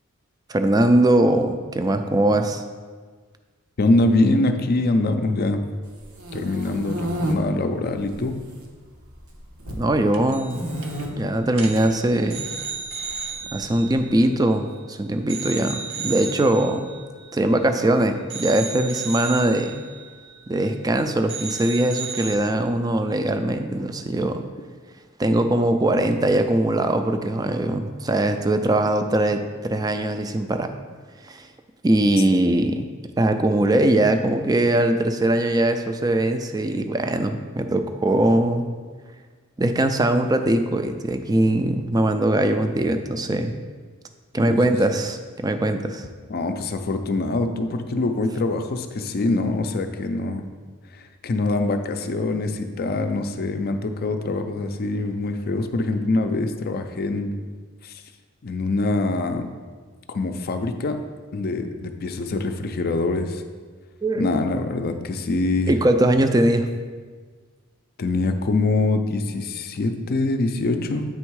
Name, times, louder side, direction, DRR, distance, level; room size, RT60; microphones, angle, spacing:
voice 1, 0.5-2.6 9.8-10.7 11.1-12.5 13.5-16.9 17.3-19.8 20.5-24.4 25.2-30.7 31.2-31.5 31.8-32.9 33.2-38.7 39.6-43.5 44.3-46.1 64.0-64.3 65.7-66.7, right 1 dB, 20° right, 7 dB, 0.3 m, -21 dB
voice 2, 3.8-5.6 6.3-8.4 44.5-44.8 46.3-50.5 51.0-57.3 57.8-58.0 58.4-59.5 60.1-61.0 61.3-63.4 64.2-65.7 68.0-71.1, left 2 dB, 45° left, 7 dB, 0.4 m, -24 dB
sound 1, 5.9-7.3 8.0-8.6 8.9-9.9 10.5-11.1 11.6-11.9 13.0-13.9, right 1 dB, 85° right, 1.1 m, -30 dB
sound 2, 10.1-10.6 10.8-11.0 11.5-14.9 15.3-17.9 18.3-21.0 21.3-22.4, right 5 dB, 60° right, 0.7 m, -35 dB
8.1 x 3.5 x 4.7 m, 1.5 s
head